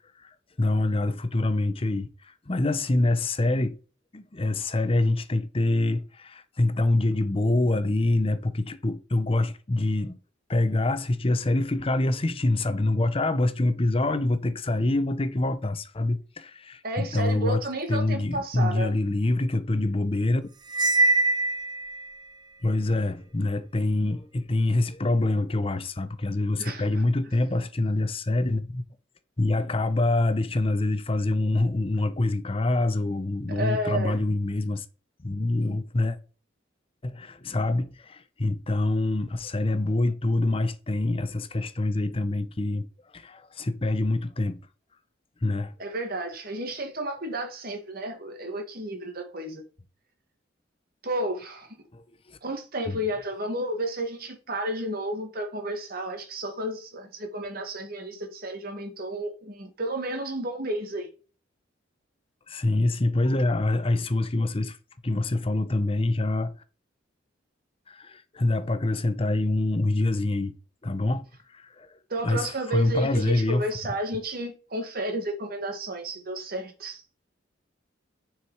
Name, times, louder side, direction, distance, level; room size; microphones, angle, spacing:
voice 1, 0.6-3.8 4.1-10.2 10.5-17.6 17.9-20.4 22.6-28.8 29.4-34.8 35.2-36.2 37.0-42.9 43.1-44.6 45.4-45.7 51.9-52.0 52.9-53.0 62.5-64.8 65.0-66.5 67.9-70.6 70.8-71.3 71.5-71.9 72.2-73.7, left 2 dB, 30° left, 0.7 m, -25 dB
voice 2, 16.8-18.9 26.6-26.9 33.5-34.1 45.8-49.6 51.0-51.8 52.4-61.1 72.1-77.0, right 1 dB, 50° right, 1.8 m, -32 dB
Cymbal, 20.7-22.1, right 2 dB, 20° right, 0.3 m, -23 dB
6.7 x 4.8 x 4.7 m
head